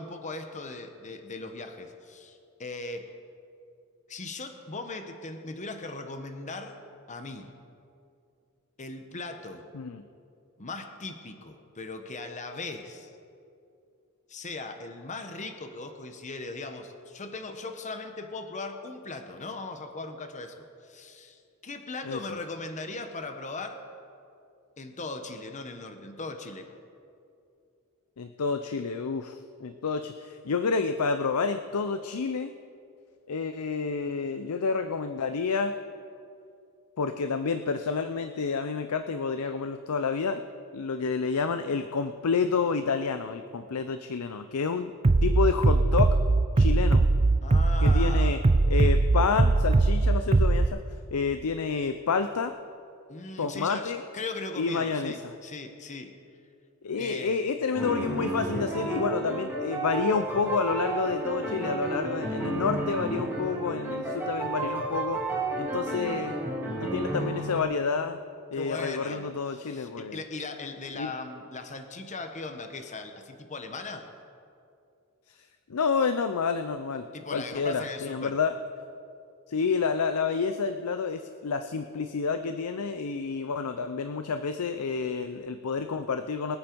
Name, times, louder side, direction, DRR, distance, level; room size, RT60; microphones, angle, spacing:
voice 1, 0.0-3.1 4.1-6.8 7.1-7.5 8.8-9.6 10.6-13.1 14.3-23.8 24.8-26.7 47.4-48.4 53.1-56.1 57.0-57.4 68.5-74.1 77.1-78.4, left 3 dB, 35° left, 6 dB, 1.0 m, -39 dB
voice 2, 28.2-32.5 33.3-35.8 37.0-40.4 40.7-44.9 45.2-46.2 46.6-47.1 47.8-48.4 48.7-50.8 51.1-52.5 53.4-54.0 54.6-55.3 56.8-65.2 65.6-66.4 66.7-68.2 68.5-70.2 70.9-71.1 75.3-77.1 77.3-78.6 79.5-86.6, left 5 dB, 85° left, 9 dB, 0.6 m, -29 dB
Bass drum, 45.0-50.7, right 3 dB, 30° right, 0.4 m, -21 dB
sound 1, 57.7-67.6, right 2 dB, 10° right, 2.8 m, -32 dB
24.5 x 8.7 x 4.6 m, 2.5 s
head